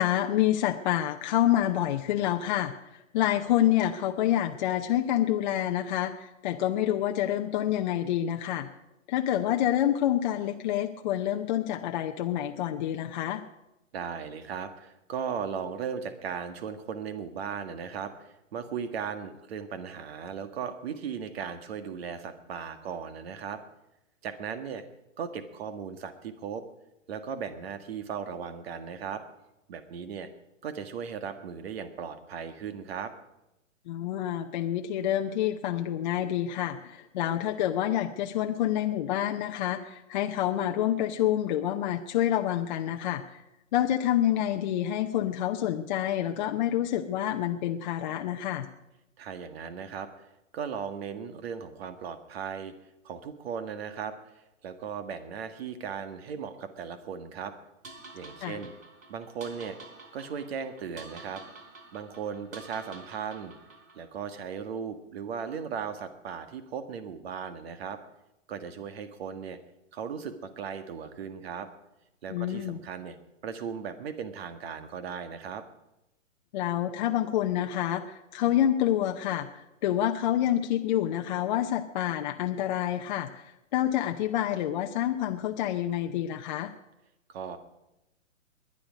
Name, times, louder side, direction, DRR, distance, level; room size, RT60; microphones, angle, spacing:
voice 1, 0.0-8.7 9.1-13.4 33.9-43.4 43.7-48.7 58.4-58.6 72.3-72.8 76.5-83.4 83.7-86.7, left 12 dB, 35° left, 4 dB, 0.8 m, -28 dB
voice 2, 13.9-23.6 24.2-24.8 25.2-26.6 27.1-29.2 29.7-30.3 30.6-33.1 49.2-50.3 50.5-52.7 53.0-57.5 58.1-58.7 59.1-59.8 60.1-61.4 61.9-63.5 64.0-68.0 68.5-69.6 69.9-71.7 72.2-73.2 73.4-75.6 87.3-87.6, right 7 dB, 50° right, 9 dB, 1.7 m, -37 dB
sound 1, 57.8-64.1, right 3 dB, 80° right, 4.1 m, -49 dB
21.0 x 10.0 x 5.2 m, 0.93 s
hypercardioid pair, 130°, 40 cm